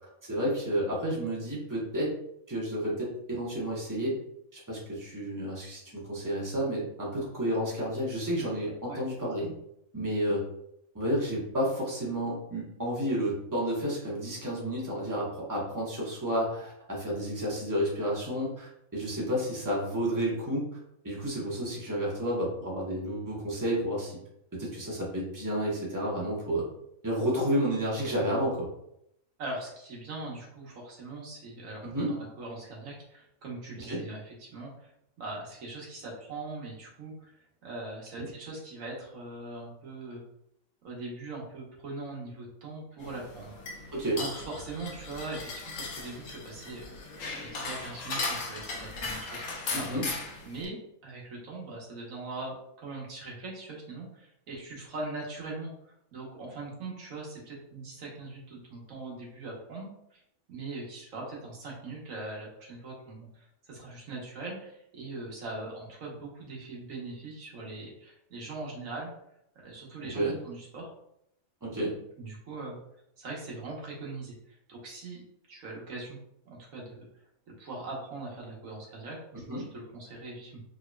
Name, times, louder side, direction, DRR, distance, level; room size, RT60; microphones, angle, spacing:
voice 1, 0.3-2.2 2.5-4.2 4.5-9.5 9.9-10.4 10.9-20.7 21.0-24.2 24.6-26.7 27.0-28.7 31.8-32.1 33.9-34.0 38.2-38.3 43.9-44.2 49.7-50.1 70.1-70.3 71.6-71.9 79.3-79.6, equal, 15° right, -5 dB, 1.0 m, -31 dB
voice 2, 29.4-34.9 35.2-37.3 37.6-40.2 40.8-43.6 43.8-49.9 50.4-60.2 60.5-69.1 69.5-70.9 72.2-72.8 73.2-76.2 76.5-77.1 77.5-80.6, right 2 dB, 70° right, -3 dB, 1.5 m, -41 dB
sound 1, 43.0-50.7, left 3 dB, 70° left, 1.1 m, -37 dB
4.7 x 3.0 x 2.3 m, 0.77 s
omnidirectional pair, 1.4 m